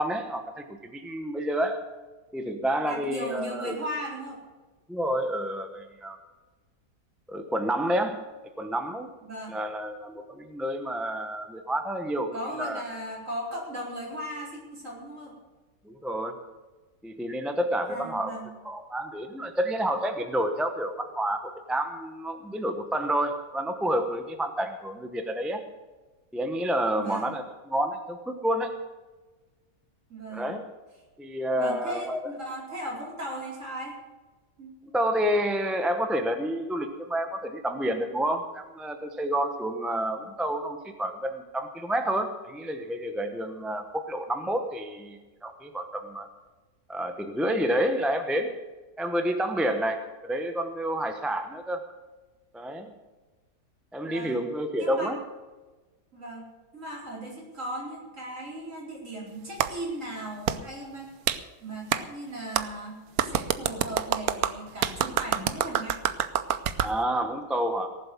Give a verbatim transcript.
ấy, hoặc các thầy của Thủy Vĩnh bây giờ ấy, thì thực ra là thì nhiều, nhiều người Hoa đúng không? Đúng rồi, ở, ở quận năm đấy á, quận năm ấy, vâng. là, là, là một trong những nơi mà người Hoa rất là nhiều. Có là... là có cộng đồng người Hoa sinh sống đúng không? Đúng rồi. Thì, thì nên là tất cả cái văn hóa vâng. họ mang đến, tất nhiên họ sẽ biến đổi theo kiểu văn hóa của Việt Nam, nó cũng biến đổi một phần rồi và nó phù hợp với cái hoàn cảnh của người Việt ở đấy ấy. Thì anh nghĩ là vâng. món ăn là ngon ấy, thơm phức luôn đấy. Vâng. Đấy. Thì vâng, thế, uh, thế ở Vũng Tàu thì sao anh? Vũng Tàu thì em có thể là đi du lịch nhưng mà em có thể đi tắm biển được đúng không? Em từ Sài Gòn xuống uh, Vũng Tàu nó chỉ khoảng gần một trăm ki lô mét thôi. Anh nghĩ là bây giờ cái đường uh, quốc lộ năm mươi mốt thì nó chỉ khoảng tầm uh, tiếng rưỡi gì đấy là em đến. Em vừa đi tắm biển này, ở đấy còn nhiều hải sản nữa cơ. Đấy. Em đi phía phía đông á. Vâng. Mà ở đây sẽ có những cái địa điểm check-in nào hay mà, mà cũng như là phù hợp để cả chụp ảnh với thằng anh? À, Vũng Tàu hả?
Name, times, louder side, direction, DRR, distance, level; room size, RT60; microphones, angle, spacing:
voice 1, 0.0-1.8 2.3-3.8 4.9-6.2 7.3-8.2 8.6-9.1 9.5-12.8 15.8-16.4 17.0-18.4 18.6-25.6 26.3-28.8 30.3-30.7 31.2-32.2 34.8-46.3 46.9-48.5 49.0-51.8 52.5-52.9 53.9-55.2 66.8-67.9, right 1 dB, ahead, 6 dB, 0.7 m, -29 dB
voice 2, 2.8-4.4 9.2-9.6 12.3-15.4 17.9-18.5 26.9-27.3 30.1-30.5 31.6-34.0 34.6-34.7 54.0-54.4 54.8-55.1 56.1-61.1 61.6-66.0, right 1 dB, 45° right, -3 dB, 4.7 m, -37 dB
Clapping, 59.6-59.7 60.5-60.6 61.3-61.4 61.9-62.0 62.5-62.7 63.2-66.9, right 10 dB, 65° right, 1.1 m, -26 dB
18.0 x 7.6 x 7.2 m, 1.3 s
omnidirectional pair, 1.8 m